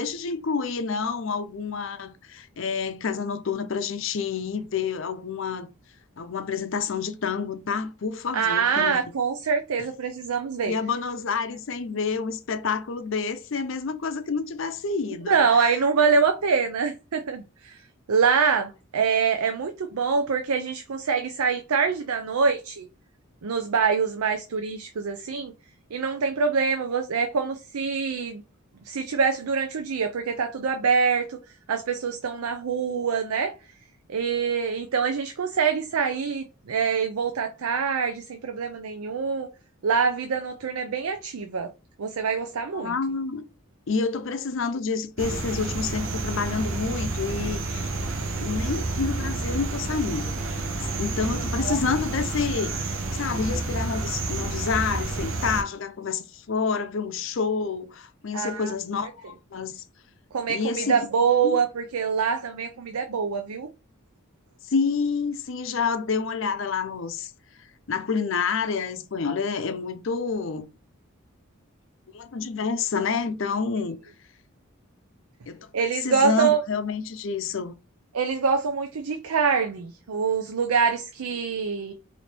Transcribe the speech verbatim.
deixa de incluir, não, alguma é, casa noturna para a gente ir ver alguma, alguma apresentação de tango, tá? Por favor, Ah, também. com certeza precisamos E a ver. Buenos Aires sem ver um espetáculo desse é a mesma coisa que não tivesse ido. Não, aí não valeu a pena. Lá é, é muito bom porque a gente consegue sair tarde da noite nos bairros mais turísticos assim e não tem problema. você- É como se se tivesse durante o dia, porque tá tudo aberto, as pessoas estão na rua, né? E- então a gente consegue sair é, e voltar tarde sem problema nenhum. Lá a vida noturna é bem ativa. Você vai gostar muito. Ah, e eu tô precisando disso, porque esses últimos tempos eu tô trabalhando muito e nem aqui no Brasil eu não tô saindo. Então eu tô precisando desse, sabe, respirar novos, novos ares, sentar, jogar a conversa fora, ver um show, conhecer Ah, coisas com certeza. novas. Comer E comida assim, boa, porque lá também a comida é boa, viu? sim, sim, já dei uma olhada lá nos, na culinária espanhola, é, é muito, muito diversa, né? Então, eu tô Eles precisando gostam, realmente disso. eles gostam muito de carne. Os lugares que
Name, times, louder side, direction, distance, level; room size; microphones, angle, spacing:
voice 1, 0.0-5.7 6.2-9.0 10.7-15.8 42.7-43.4 43.9-47.9 48.4-50.4 51.0-59.8 60.5-61.0 61.4-61.6 64.7-67.3 67.9-70.7 72.1-74.0 75.5-75.7 76.0-77.7, left 5 dB, 60° left, 0.5 m, -28 dB
voice 2, 8.3-10.7 15.2-17.8 18.1-22.9 23.4-25.5 25.9-28.4 28.8-31.4 31.7-33.5 34.1-39.5 39.8-41.7 42.0-42.9 51.6-51.8 58.3-58.7 60.3-63.7 75.7-76.6 78.1-81.9, right 5 dB, 85° right, 0.5 m, -25 dB
sound 1, 45.2-55.6, right 2 dB, 65° right, 0.8 m, -29 dB
4.3 x 2.7 x 3.3 m
head